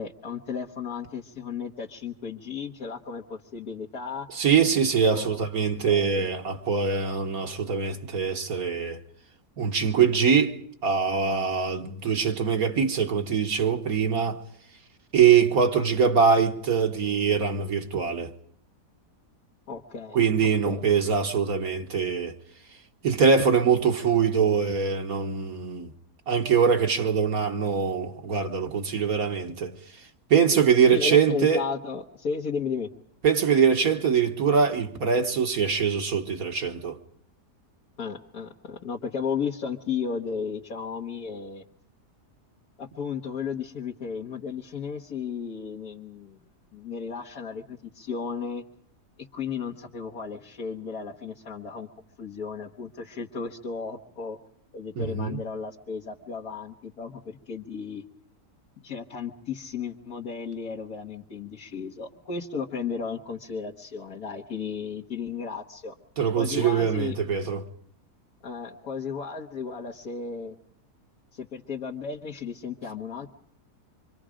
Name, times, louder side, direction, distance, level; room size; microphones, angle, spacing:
voice 1, 0.0-4.3 5.0-6.2 19.7-20.8 30.9-32.9 38.0-41.6 42.8-46.4 46.7-48.6 49.3-51.9 52.2-54.4 54.7-58.0 58.8-65.9 66.4-67.2 68.4-70.6 71.3-73.3, left 5 dB, 65° left, 1.9 m, -34 dB
voice 2, 4.3-9.0 9.6-10.6 10.8-14.4 15.1-18.3 20.1-22.4 23.0-25.9 26.3-29.8 30.3-31.6 33.2-37.0 55.0-55.4 66.2-67.6, right 6 dB, 60° right, 1.8 m, -23 dB
26.0 x 25.0 x 5.1 m
omnidirectional pair, 1.8 m